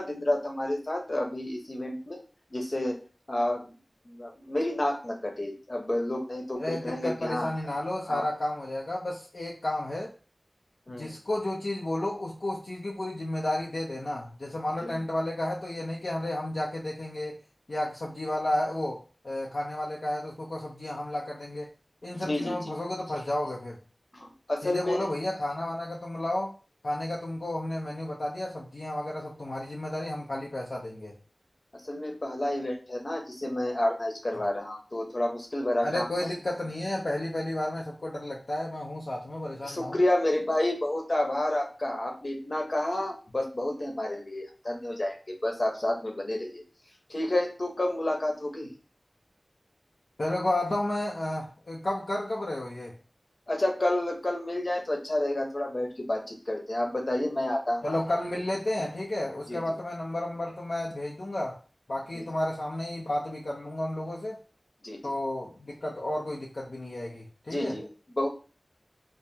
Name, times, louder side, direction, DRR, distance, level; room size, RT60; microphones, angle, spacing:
voice 1, 0.0-2.2 2.5-3.0 3.3-3.7 4.0-7.5 8.1-8.3 10.9-11.2 14.8-15.1 22.2-22.7 24.1-25.0 31.8-36.3 39.6-46.6 47.1-48.7 53.5-58.0 59.5-59.6 62.1-62.2 64.8-65.1 67.5-68.3, left 1 dB, 55° left, 1 dB, 1.0 m, -30 dB
voice 2, 6.6-10.1 11.0-17.4 17.7-21.7 22.0-23.8 24.6-26.5 26.8-31.1 34.3-34.4 35.8-40.0 50.2-52.9 57.8-61.6 61.9-64.4 65.0-67.8, left 1 dB, 75° left, -3 dB, 0.6 m, -32 dB
5.4 x 2.0 x 2.8 m, 0.36 s
wide cardioid pair, 45°, 0 cm